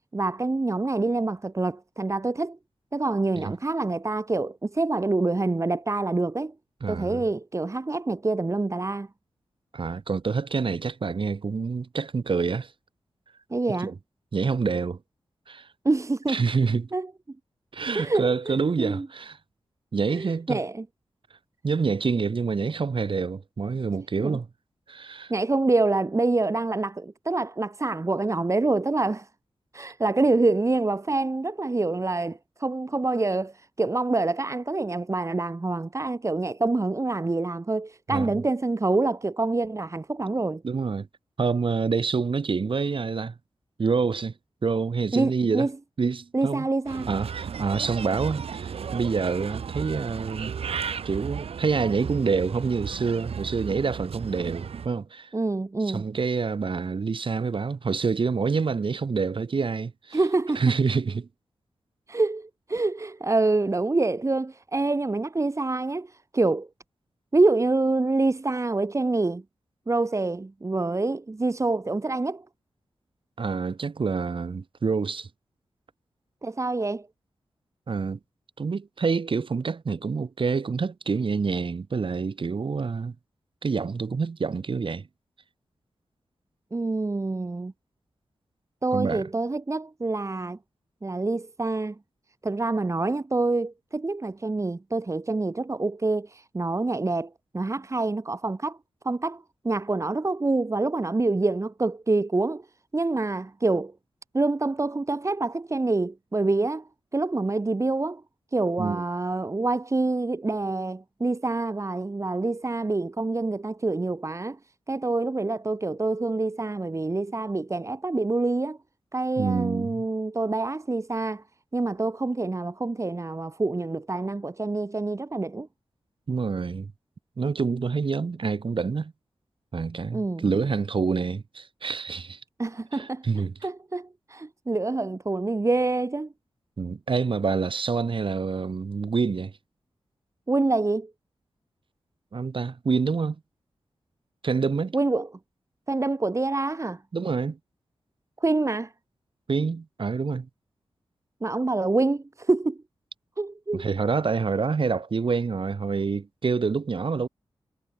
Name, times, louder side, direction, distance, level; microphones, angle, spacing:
voice 1, 0.1-2.6 2.9-6.5 6.9-9.1 13.5-13.9 15.9-16.4 16.9-17.1 17.9-19.1 20.1-20.9 24.2-24.4 25.3-29.3 29.7-40.6 45.1-45.7 46.3-47.1 55.3-56.0 60.1-60.6 62.1-66.7 67.3-69.4 69.9-72.4 76.4-77.1 86.7-87.7 88.8-90.6 91.0-92.0 92.4-98.8 99.0-102.7 102.9-103.9 104.3-106.9 107.1-108.2 108.5-114.6 114.9-118.8 119.1-121.4 121.7-125.7 130.1-130.5 132.6-133.2 133.6-136.3 140.5-141.1 144.9-145.3 145.9-147.0 148.4-148.9 151.4-152.8 153.4-153.9, right 3 dB, 30° right, 1.9 m, -26 dB
voice 2, 6.8-7.2 9.7-12.7 13.8-13.9 14.3-15.0 15.5-15.7 16.3-16.9 17.7-19.4 19.9-20.6 21.6-24.5 24.9-25.3 38.1-38.3 40.6-41.1 41.4-43.3 43.8-44.3 44.6-45.7 46.0-46.7 47.1-50.5 51.0-55.3 55.8-60.2 60.5-61.3 73.4-75.3 77.9-78.2 78.6-83.1 83.6-85.1 88.9-89.2 108.8-109.0 119.4-120.0 126.3-126.9 127.4-129.1 129.7-132.4 132.9-133.5 136.8-139.5 142.3-143.4 144.4-145.0 147.1-147.6 149.5-150.5 153.7-157.3, right 5 dB, 60° right, 6.4 m, -27 dB
Bird, 46.9-54.9, right 7 dB, 85° right, 3.9 m, -35 dB
cardioid pair, 70°, 10 cm